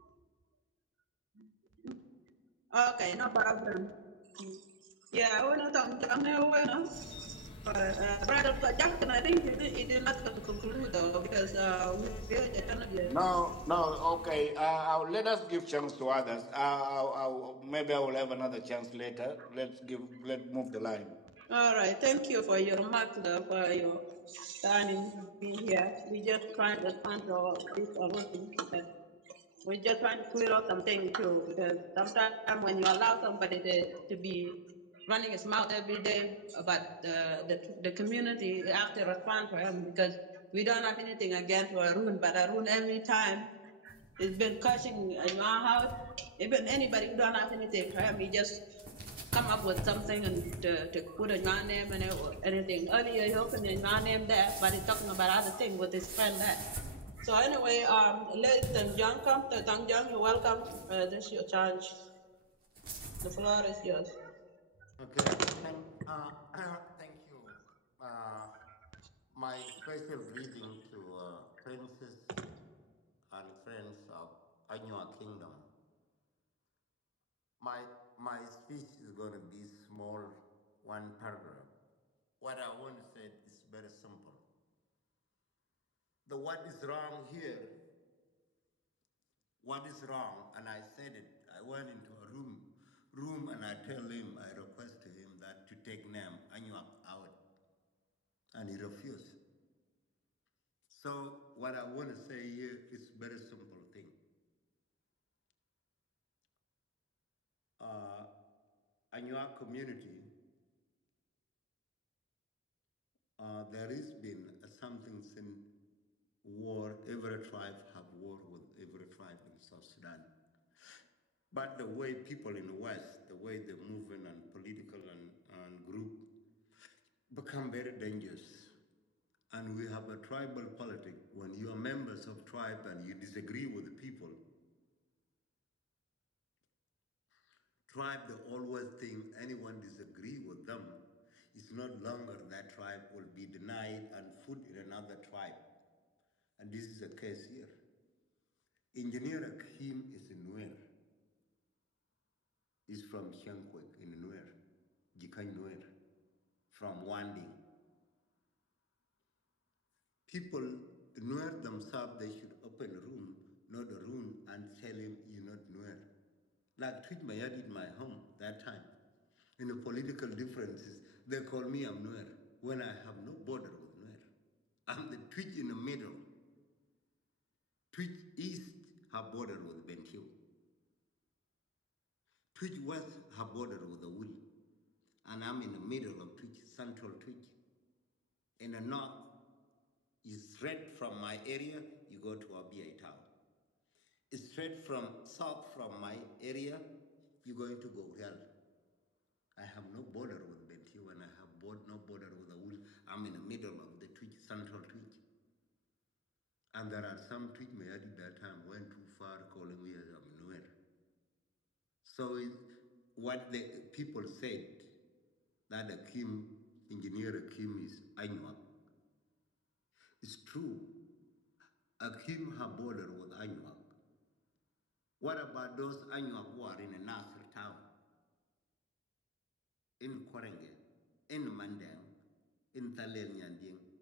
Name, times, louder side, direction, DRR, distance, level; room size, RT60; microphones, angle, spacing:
voice 1, 2.7-3.9 4.4-4.6 5.1-13.2 21.5-24.0 24.3-28.8 29.6-34.6 35.0-40.2 40.5-43.5 43.8-45.9 46.2-48.6 49.3-56.6 57.2-61.9 63.2-64.3 65.3-65.4 72.4-72.5, right 4 dB, 85° right, 12 dB, 0.6 m, -31 dB
sound 1, 6.9-14.4, left 1 dB, 30° left, 0.9 m, -45 dB
voice 2, 13.1-21.1, equal, ahead, 6 dB, 0.5 m, -34 dB
Headphone Mic noise, 43.9-44.8 45.1-45.2 45.8-46.0 46.4-46.5 46.7-47.0 47.5-47.6 47.8-48.3 48.8-57.6 58.5-59.8 60.1-61.0 62.8-63.4, right 1 dB, 50° right, 1.6 m, -42 dB
voice 3, 65.0-65.4 65.6-67.6 68.0-68.6 69.3-72.2 73.3-74.3 74.7-75.7 77.6-77.9 78.2-80.4 80.8-81.7 82.4-84.4 86.3-87.7 89.6-92.6 92.9-97.3 98.5-99.3 100.9-104.1 107.8-108.3 109.1-110.3 113.4-115.6 116.4-120.3 120.8-121.0 121.5-126.1 126.7-126.9 127.3-128.7 129.5-134.4 137.9-141.0 141.3-145.5 146.6-147.7 148.9-150.8 152.9-154.5 155.1-155.9 156.7-157.6 160.3-160.8 161.1-163.4 163.7-166.0 166.8-168.8 169.6-172.3 172.6-174.2 174.9-176.2 177.9-178.1 178.4-178.7 179.1-180.3 182.6-184.4 185.2-187.4 188.6-189.1 190.2-191.8 192.1-193.2 194.3-196.8 197.4-198.4 199.6-205.1 206.7-210.7 212.1-212.8 213.2-214.9 215.7-216.4 216.9-218.6 220.0-220.9 221.6-221.7 222.0-223.8 225.2-227.8 230.0-230.7 231.3-232.1 232.7-233.8, left 3 dB, 75° left, 8 dB, 0.7 m, -46 dB
13.0 x 6.6 x 4.9 m, 1.5 s
head